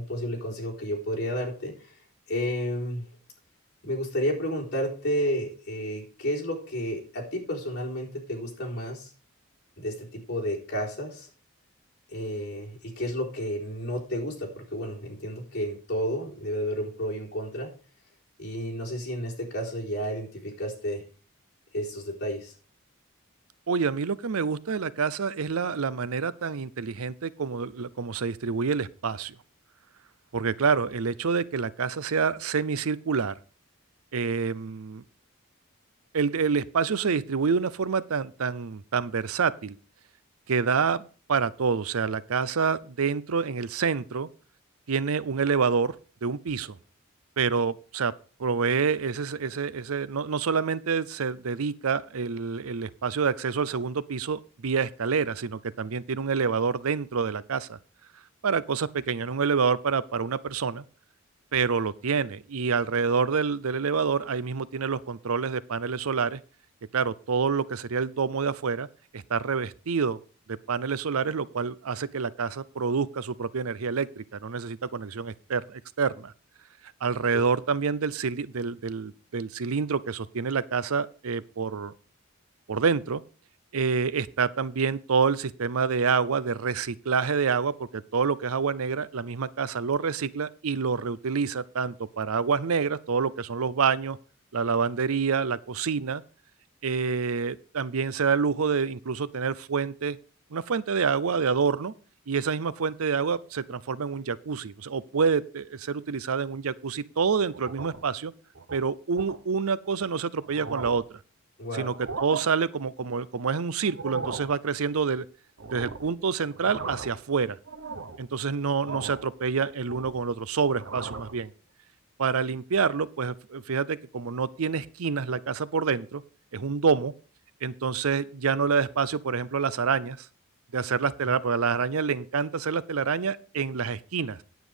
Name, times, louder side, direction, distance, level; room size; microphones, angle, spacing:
voice 1, 0.0-1.7 2.3-3.0 3.8-9.1 9.8-11.3 12.1-17.7 18.4-21.0 21.7-22.5 77.3-77.4 111.6-111.9, equal, 50° left, 4.0 m, -31 dB
voice 2, 23.7-29.4 30.3-33.3 34.1-35.0 36.1-39.7 40.5-44.3 44.9-46.0 46.2-46.8 47.4-48.1 48.4-57.8 58.4-60.8 61.5-66.4 66.9-68.9 69.1-70.2 70.7-76.3 77.0-81.9 82.7-83.2 83.7-94.2 94.5-96.2 96.8-100.2 100.5-101.9 102.3-108.3 108.7-111.0 111.7-115.2 115.7-117.6 118.2-121.5 122.2-126.2 126.5-127.1 127.6-130.3 130.7-134.4, right 5 dB, 90° right, 0.6 m, -27 dB
sound 1, 107.5-108.1 108.6-108.8 109.2-109.4 110.0-110.1 110.4-111.1 111.9-112.4 113.8-114.5 115.6-116.1 116.5-117.2 117.7-118.2 118.9-119.3 119.7-120.3 120.7-121.4, right 4 dB, 65° right, 1.0 m, -37 dB
9.4 x 8.1 x 5.1 m
head